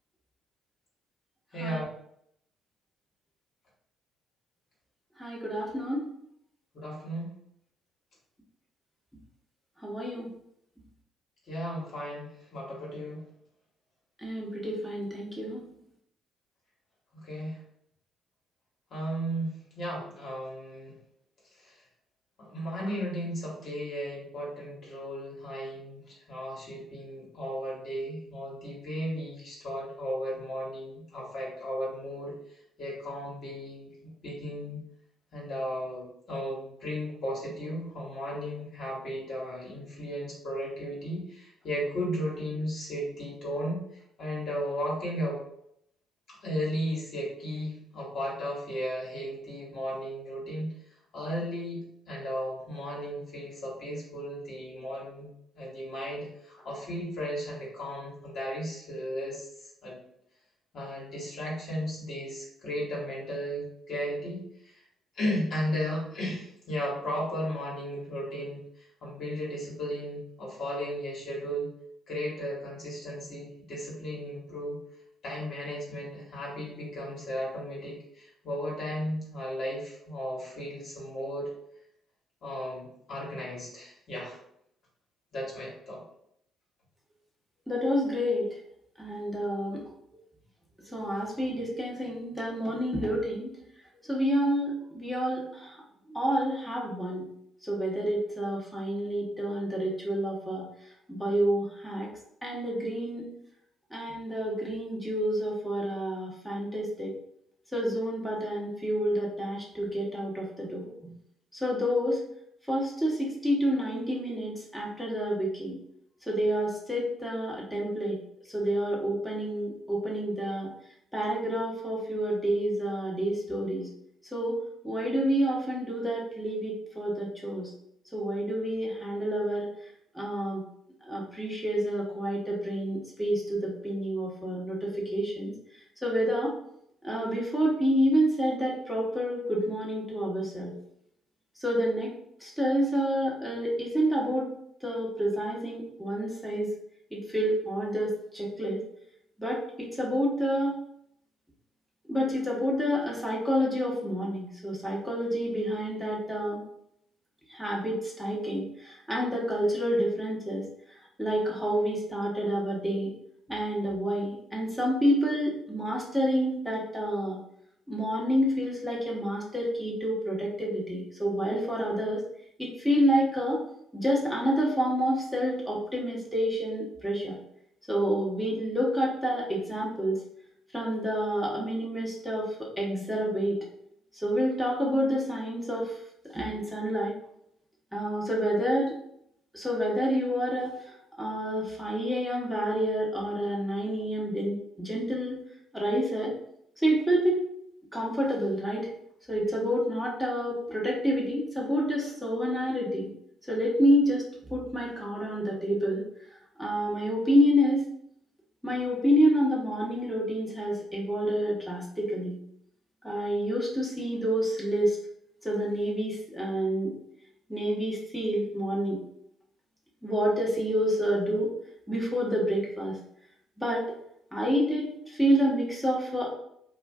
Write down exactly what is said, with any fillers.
Hey, Hi, hi, good afternoon. good afternoon. How are you? Yeah, I'm fine. What about you? I am pretty fine, thank you. Okay. Um, yeah, um, morning routines uh, play an important role uh, in uh, shaping our day. Or the way we start our morning affect our mood. A calm being begin and uh, uh, bring positive a morning habit uh, influence productivity. A good routine set the tone and uh, walking up early is a key a part of a healthy morning routine. Early and uh, morning feels uh, peaceful. The morning, uh, the mind uh, feel fresh and calm. There is less uh, uh, distractions. These create a mental clarity and uh, yeah, proper morning routine. Um, build a discipline of following a schedule, create a consistency, discipline improve time management, habit becomes automatic. Over time uh, life uh, feels more um, organized. Yeah, that's my thought. That was great. And um, so, as we discussing the morning routine, so we all we all all have one. So whether it's uh, finally turned the ritual of uh, biohacks and the green and the green juice for a fantastic. So zone button fueled a dash to get out of the door. So those first sixty to ninety minutes after the waking, so they are set the template. So they are opening opening the paragraph of your day's uh, day stories. So why do we often do that? Leave it for the chores. So why do we handle our uh, uh, precious uh, quiet brain space to the pinging of uh, notifications? So whether uh, before we even said that proper good morning to ourselves, so the next is uh, uh, isn't about the precising one size it fill all the checklist, but it's about the but it's about the uh, psychology of morning. So psychology behind that uh, habit stacking and the cultural differences, like how we started our day and why. And some people mastering that uh, morning feels like a master key to productivity. So while for others, it feel like a just another form of self optimization pressure. So we look at the examples from the minimalist of exaggerate. So we'll talk about the science of and sunlight. Uh, so whether so whether you are a, a five a m warrior or a nine a m din- gentle riser, so it will be comfortable, right? So it's about not uh, productivity; it's about the sovereignty. So let me just put my card on the table. Uh, my opinion is my opinion on the morning routines has evolved drastically. I used to see those lists, so the Navy, uh, Navy SEAL morning, what the C E Os uh, do before the breakfast. But I did feel a mix of uh,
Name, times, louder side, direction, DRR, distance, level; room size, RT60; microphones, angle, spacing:
voice 1, 1.5-1.9 6.7-7.3 11.5-13.3 17.2-17.6 18.9-20.9 21.6-21.8 22.4-32.3 32.8-34.8 35.3-45.4 46.3-50.7 51.1-55.3 55.5-59.4 59.8-60.0 60.7-64.8 65.1-68.6 69.0-71.7 72.1-74.8 75.2-81.5 82.4-84.4 85.3-86.0, equal, 60° left, -5 dB, 1.3 m, -35 dB
voice 2, 5.2-6.0 9.8-10.3 14.2-15.6 87.7-88.5 89.0-89.8 90.9-93.6 94.1-95.8 96.1-97.3 97.6-100.7 101.1-102.1 102.4-103.3 103.9-107.1 107.7-111.1 111.5-112.2 112.7-115.8 116.3-118.2 118.5-120.7 121.1-123.9 124.3-124.6 124.8-127.7 128.1-129.7 130.1-130.6 131.1-135.5 136.0-136.5 137.0-140.7 141.6-144.5 144.8-146.7 147.1-148.8 149.4-150.7 152.1-156.6 157.5-160.6 161.2-163.1 163.5-167.4 167.9-172.2 172.6-173.6 173.9-177.3 177.9-180.2 180.7-183.6 184.2-186.0 186.2-187.1 187.9-189.0 189.5-190.9 191.2-195.4 195.7-196.4 196.8-197.4 197.9-198.9 199.3-203.1 203.5-204.2 204.5-206.0 206.6-207.8 208.6-212.3 213.0-215.0 215.4-217.0 217.5-219.0 220.0-221.5 221.9-222.9 223.6-223.8 224.3-226.3, equal, ahead, -4 dB, 1.0 m, -28 dB
2.4 x 2.3 x 3.4 m, 0.73 s
hypercardioid pair, 50°, 0 cm